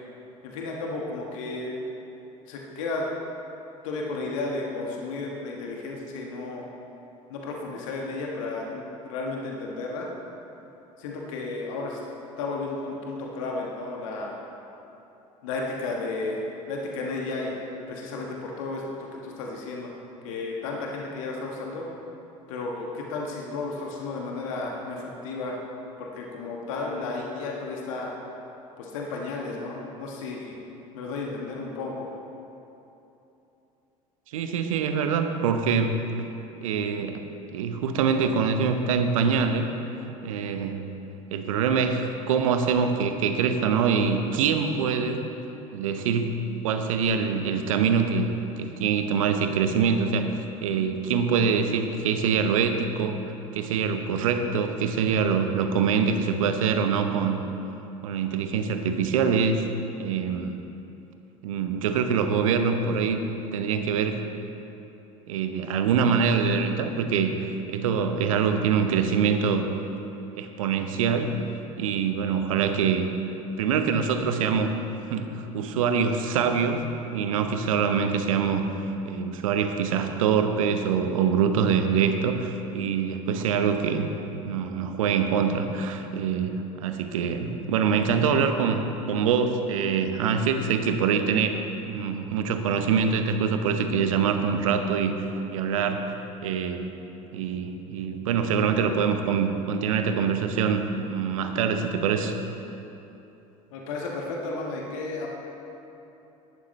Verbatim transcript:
En fin y al cabo, como que se queda todavía con la idea de consumir la inteligencia y no, no profundizar en ella para realmente entenderla. Siento que ahora está volviendo un punto clave, ¿no? La, la ética de, la ética en ella, y precisamente por todo esto que tú estás diciendo, que tanta gente que ya lo está usando, pero ¿qué tal si no lo está usando de manera no efectiva? Porque como tal, la I A todavía está, pues está en pañales, ¿no? No sé si me lo doy a entender un poco. Sí, sí, sí, es verdad, porque eh, y justamente con el tema está en pañales, eh, el problema es cómo hacemos que, que crezca, ¿no? Y quién puede decir cuál sería el, el camino que, que tiene que tomar ese crecimiento. O sea, eh, quién puede decir qué sería lo ético, qué sería lo correcto, qué sería lo, lo conveniente que se puede hacer o no con, con la inteligencia artificial. Es, eh, yo creo que los gobiernos por ahí tendrían que ver eh, alguna manera de orientar, porque esto es algo que tiene un crecimiento exponencial y bueno, ojalá que primero que nosotros seamos usuarios sabios y no que solamente seamos eh, usuarios quizás torpes o, o brutos de, de esto, y después sea algo que nos, nos juegue en contra. Eh, así que bueno, me encantó hablar con, con vos, eh, Ángel. Sé que por ahí tenés muchos conocimientos de estas cosas, por eso quería llamarte un rato y, y hablar, eh, y, y bueno, seguramente lo podemos con, continuar esta conversación más tarde, si te parece. Me parece perfecto, hermano. ¿De qué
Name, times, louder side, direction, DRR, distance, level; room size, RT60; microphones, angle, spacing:
voice 1, 0.4-1.8 2.5-3.1 3.8-6.7 7.3-10.1 11.0-12.0 12.4-14.4 15.4-17.5 17.9-19.9 20.2-21.9 22.5-25.6 26.0-28.2 28.8-30.6 30.9-32.1 103.7-105.3, left 3 dB, 60° left, -1 dB, 1.5 m, -33 dB
voice 2, 34.3-35.9 36.6-37.2 37.5-39.7 40.2-40.9 41.3-45.2 45.7-50.3 50.6-53.2 53.5-57.4 58.0-59.6 60.0-60.6 61.4-63.2 63.5-64.2 65.3-69.6 70.4-71.3 71.8-73.1 73.6-74.7 75.1-84.1 84.4-88.8 89.1-91.6 91.8-96.2 96.4-97.0 97.3-100.8 101.1-102.3, right 6 dB, 65° right, 7 dB, 0.9 m, -24 dB
18.0 x 11.5 x 3.3 m, 3.0 s
figure-of-eight pair, 65°, 18 cm